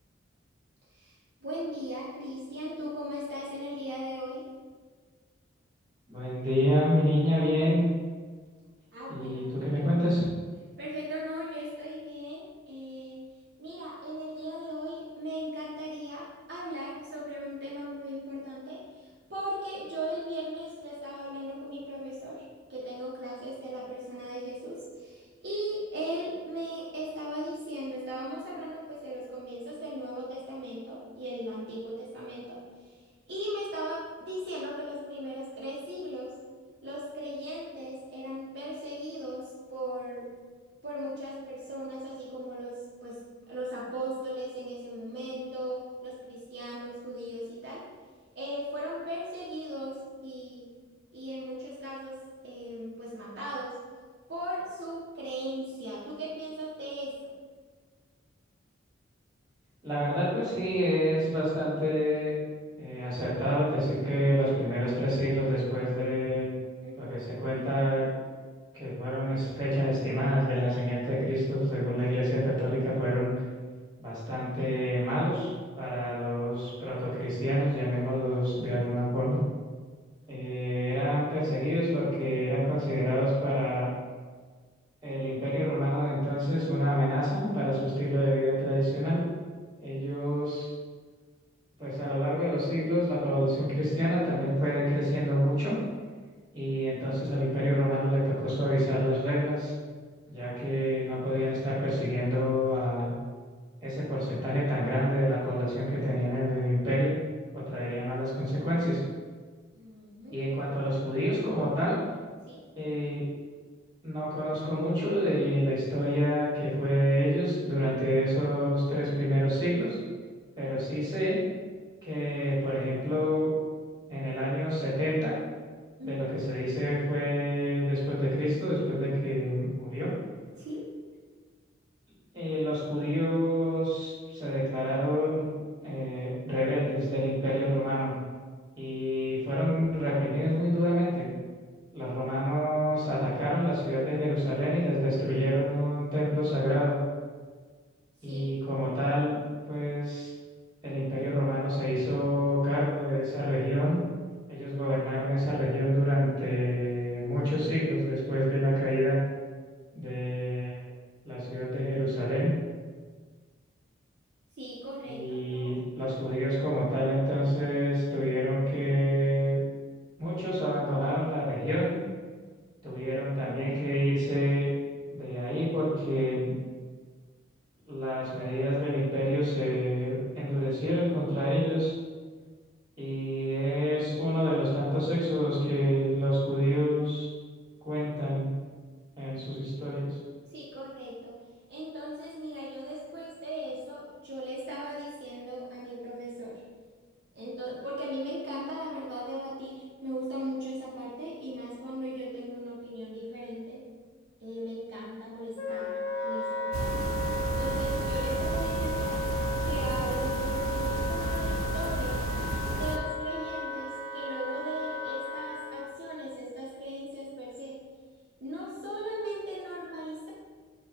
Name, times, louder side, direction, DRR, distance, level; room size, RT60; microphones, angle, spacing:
voice 1, 1.4-4.5 8.9-9.5 10.8-13.2 13.6-22.4 22.7-36.3 36.8-40.3 40.8-43.2 43.5-47.8 48.3-50.7 51.1-52.2 52.4-53.8 54.3-57.1 66.8-67.2 109.7-110.4 112.5-112.6 126.0-126.3 130.6-130.8 148.2-148.7 164.6-165.7 190.5-191.4 191.7-196.6 197.3-203.8 204.4-206.8 207.6-209.3 209.6-212.2 212.7-217.8 218.4-220.3, equal, 55° right, -6 dB, 0.7 m, -38 dB
voice 2, 6.1-7.8 9.1-10.2 59.8-62.3 62.8-66.5 66.9-68.1 68.7-73.3 74.0-75.5 75.7-79.4 80.3-83.9 85.0-89.2 89.8-90.7 91.8-95.7 96.5-99.7 100.3-103.1 103.8-107.1 107.5-109.0 110.3-112.0 112.8-113.2 114.0-120.0 120.6-121.4 122.0-123.5 124.1-125.4 126.0-130.1 132.3-135.4 135.8-138.1 138.8-141.3 141.9-147.0 148.2-149.4 149.7-150.3 150.8-154.0 154.5-159.2 159.9-160.7 161.2-162.5 165.1-169.6 170.2-171.9 172.8-174.7 175.1-176.5 177.8-181.9 183.0-187.3 187.8-188.5 189.2-190.2, equal, 20° right, -7 dB, 1.2 m, -28 dB
Wind instrument woodwind instrument, 205.6-215.9, left 2 dB, 25° left, 0.6 m, -34 dB
sound 1, 206.7-213.0, right 3 dB, 80° right, 0.3 m, -32 dB
4.1 x 2.2 x 4.0 m, 1.5 s
head